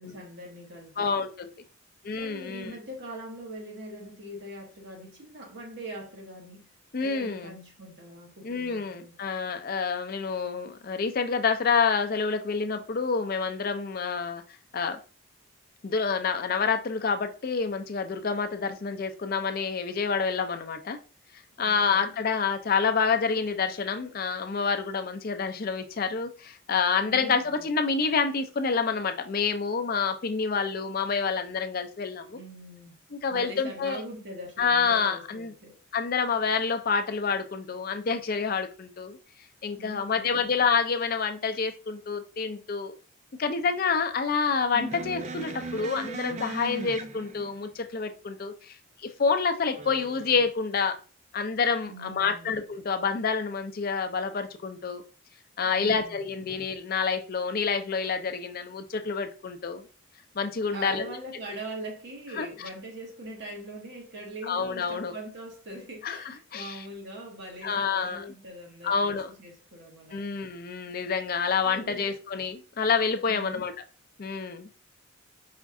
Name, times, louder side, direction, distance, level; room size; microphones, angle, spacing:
voice 1, 0.0-1.1 2.2-6.7 7.0-9.1 21.6-22.1 27.1-27.7 32.3-33.0 33.3-35.8 39.8-40.5 51.9-52.5 55.6-56.5 60.7-70.3 71.6-72.1 73.3-73.7, right 1 dB, 55° right, 1.2 m, -42 dB
voice 2, 1.0-1.5 2.0-2.7 6.9-7.5 8.4-14.4 14.7-15.0 15.8-21.0 21.6-32.4 33.1-34.0 34.6-35.5 35.9-39.2 39.6-42.9 43.4-51.0 51.3-55.0 55.6-59.8 60.4-61.2 62.4-62.7 64.4-65.1 66.0-66.8 67.6-68.3 68.8-69.3 70.1-73.7 74.2-74.7, left 5 dB, 45° left, 0.5 m, -28 dB
sound 1, 44.7-47.7 49.7-50.5, right 2 dB, 35° right, 0.4 m, -38 dB
5.0 x 2.4 x 3.6 m
head